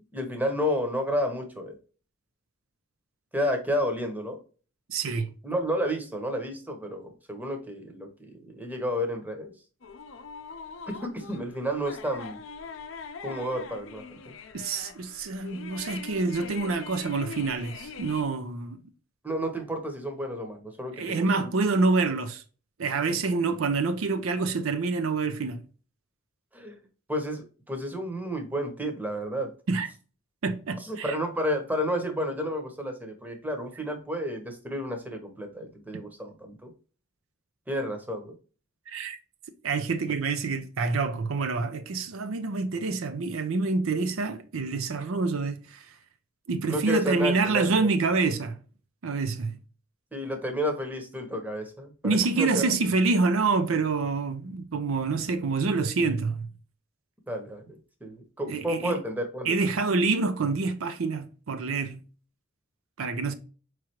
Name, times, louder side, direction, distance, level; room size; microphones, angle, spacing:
voice 1, 0.1-1.8 3.3-4.4 5.4-9.5 11.0-12.4 13.2-14.3 19.2-21.5 26.5-26.8 27.1-29.5 30.8-36.7 37.7-38.3 46.7-47.9 50.1-52.7 57.3-59.6, equal, 10° right, 0.9 m, -31 dB
voice 2, 4.9-5.3 14.5-18.8 20.9-22.4 22.8-25.6 29.7-29.9 30.4-31.2 38.9-39.2 39.6-45.9 46.5-48.6 49.0-49.6 52.0-56.5 58.5-59.0 59.5-62.0 63.0-63.3, right 4 dB, 80° right, 0.5 m, -27 dB
sound 1, 9.8-18.2, left 5 dB, 65° left, 0.6 m, -42 dB
4.8 x 3.2 x 2.9 m
head